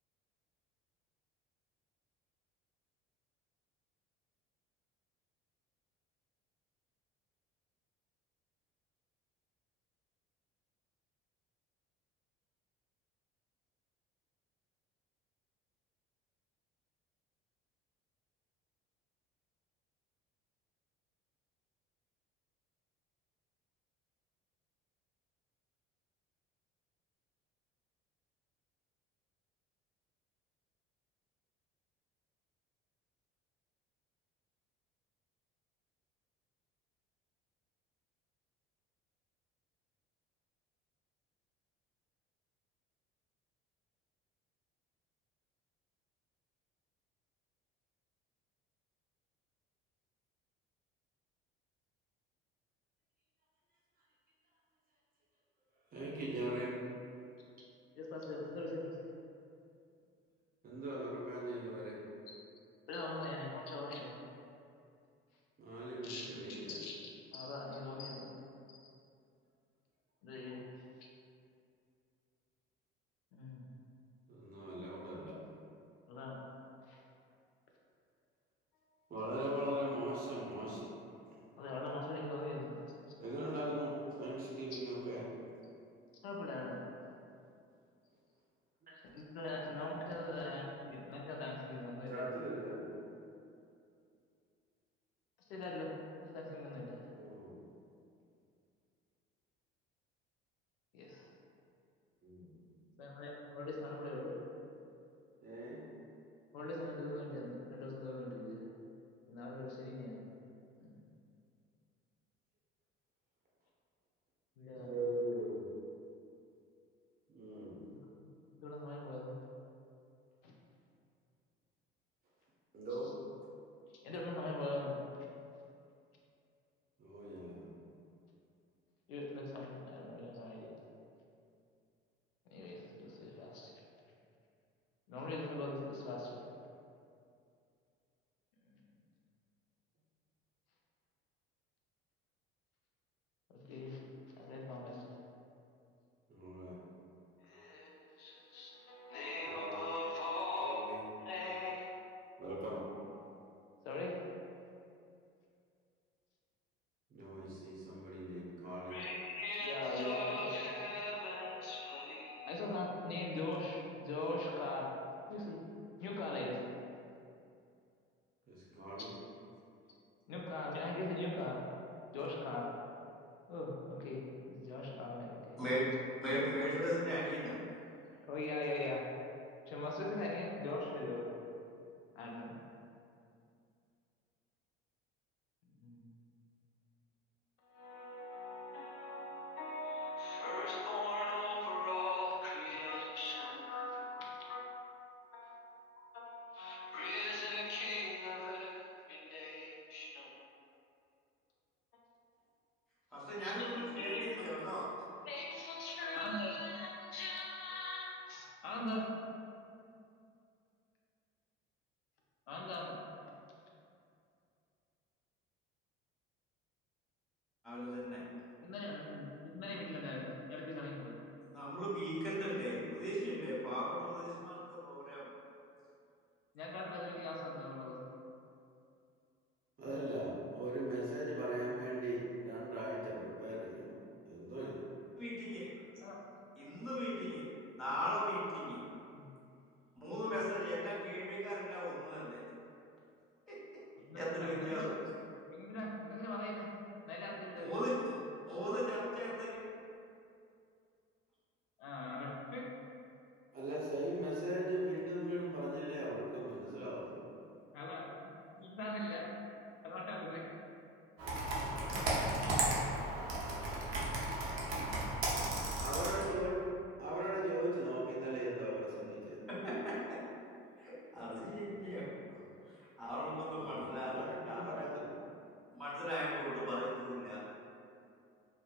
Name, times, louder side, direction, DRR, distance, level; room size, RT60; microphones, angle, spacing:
voice 1, 55.9-56.8 60.6-62.0 65.6-66.7 74.3-75.3 79.1-80.9 81.3-81.5 83.2-85.2 88.9-89.0 92.1-93.0 97.1-97.6 102.2-102.6 105.4-105.8 114.8-115.7 117.3-117.8 122.7-123.1 127.0-127.7 146.3-146.8 149.5-149.7 150.6-151.0 152.4-152.8 157.1-159.0 168.5-169.1 229.8-233.9 234.3-234.8 253.5-257.3 264.7-264.8 265.8-266.6 267.0-269.5 273.5-275.1, right 1 dB, 30° right, -6 dB, 0.6 m, -40 dB
voice 2, 57.9-58.9 62.0-62.2 62.9-64.1 66.0-66.9 67.3-68.3 68.7-68.9 70.2-70.6 73.3-73.7 76.1-76.4 76.8-77.0 81.6-82.7 84.7-84.8 86.2-86.8 89.0-92.4 95.5-97.1 100.9-101.3 103.0-104.3 106.5-108.7 109.2-110.2 110.8-111.0 114.6-114.9 118.2-119.3 120.4-120.5 124.0-125.1 129.1-130.7 132.5-133.7 135.1-136.5 138.6-138.9 143.5-144.0 144.4-145.2 147.4-150.8 151.2-152.0 152.5-152.6 152.9-153.1 153.8-154.2 158.9-164.9 165.3-165.6 166.0-166.7 170.3-171.6 172.1-172.7 173.5-175.6 178.3-179.1 179.7-181.3 182.2-182.6 185.6-186.1 187.6-200.4 201.9-202.0 203.4-204.4 205.3-209.1 212.5-213.0 218.6-221.1 226.5-228.0 234.6-234.7 236.0-236.2 239.1-239.3 244.1-244.8 245.5-246.7 247.1-248.0 251.8-252.7 257.7-258.3 258.6-259.2 259.8-260.4 264.3-264.4 271.7-271.8, left 2 dB, 75° left, -2 dB, 0.5 m, -41 dB
voice 3, 176.2-177.5 203.1-205.0 217.6-218.2 221.4-225.3 235.2-235.7 236.6-237.5 237.7-238.8 240.0-242.4 243.5-243.8 244.1-244.9 247.6-248.0 248.5-249.6 269.5-270.2 270.8-272.4 272.7-274.6 275.7-277.4, equal, ahead, -10 dB, 1.1 m, -39 dB
Computer keyboard, 261.2-266.3, right 1 dB, 85° right, 0.5 m, -35 dB
2.6 x 2.1 x 2.3 m, 2.4 s
hypercardioid pair, 60°, 30 cm